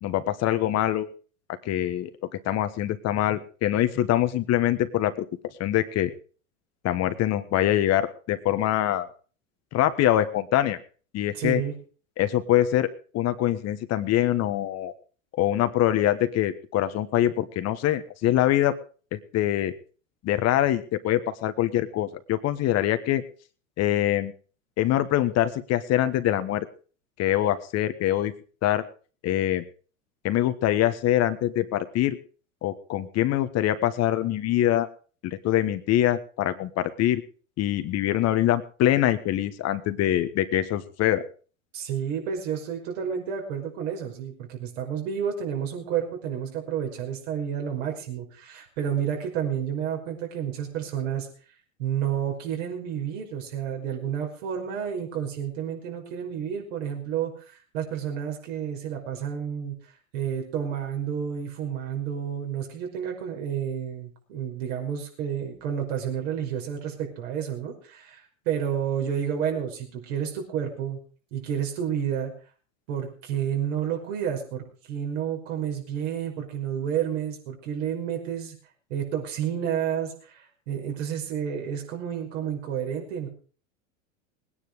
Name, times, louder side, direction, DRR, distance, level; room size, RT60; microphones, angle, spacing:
voice 1, 0.0-1.1 1.6-2.1 2.4-5.2 5.6-6.1 6.8-9.1 9.7-10.8 11.1-11.6 12.2-12.9 13.1-14.9 15.4-18.7 19.1-19.7 20.2-23.2 23.8-24.3 24.8-26.7 27.2-28.3 28.6-28.8 29.2-29.6 30.2-32.2 32.6-34.9 35.2-37.2 37.6-41.2, left 12 dB, 40° left, 11 dB, 1.3 m, -24 dB
voice 2, 11.3-11.7 41.7-51.3 51.8-59.7 60.1-71.0 71.3-72.3 72.9-78.6 78.9-83.3, right 8 dB, 65° right, 2 dB, 5.7 m, -30 dB
19.5 x 9.9 x 4.9 m, 0.39 s
hypercardioid pair, 100°, 40 cm